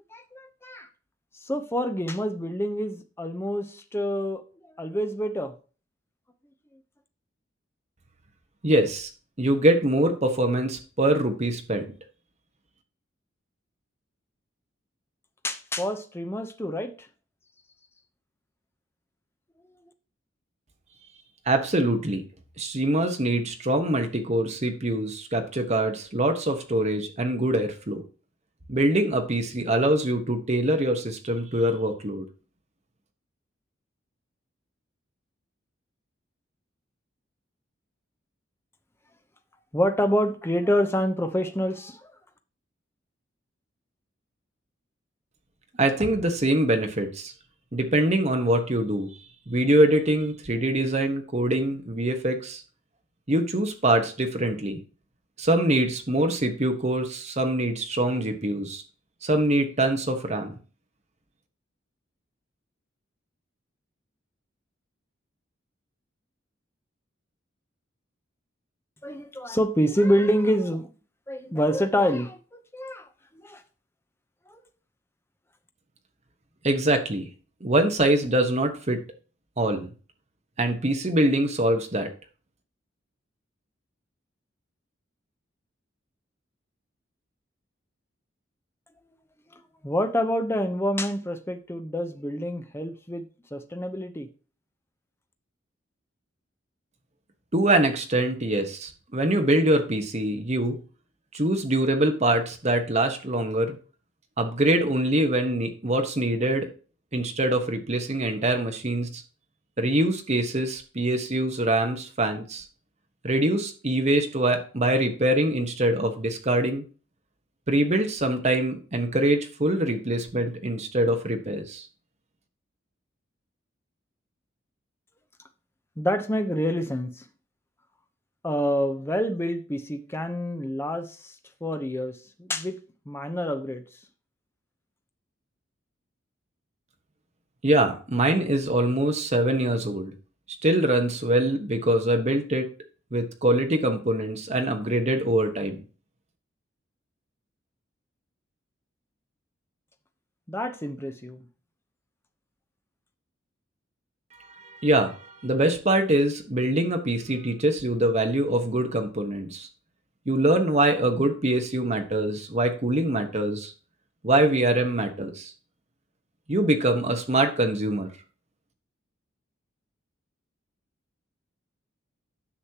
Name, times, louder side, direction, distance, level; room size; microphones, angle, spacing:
voice 1, 0.1-0.9 1.4-4.4 4.8-5.5 15.4-16.9 39.7-42.0 69.0-70.9 71.3-73.0 73.3-73.6 74.5-74.6 89.8-93.2 93.5-94.3 126.0-127.2 128.4-131.3 131.6-132.8 133.1-133.8 150.5-151.4, equal, 15° left, 0.7 m, -27 dB
voice 2, 8.6-9.1 9.4-11.9 21.5-22.2 22.6-28.0 28.7-32.2 45.8-47.3 47.7-49.1 49.5-52.6 53.3-54.8 55.4-58.8 59.2-60.5 76.6-77.3 77.6-79.0 79.6-79.9 80.6-82.1 97.5-100.8 101.3-103.8 104.4-106.7 107.1-109.2 109.8-112.6 113.2-116.8 117.7-121.9 137.6-140.1 140.6-142.7 143.1-145.8 154.6-159.7 160.3-163.7 164.2-165.5 166.5-168.1, right 1 dB, 35° right, 1.1 m, -24 dB
9.9 x 6.3 x 2.9 m
head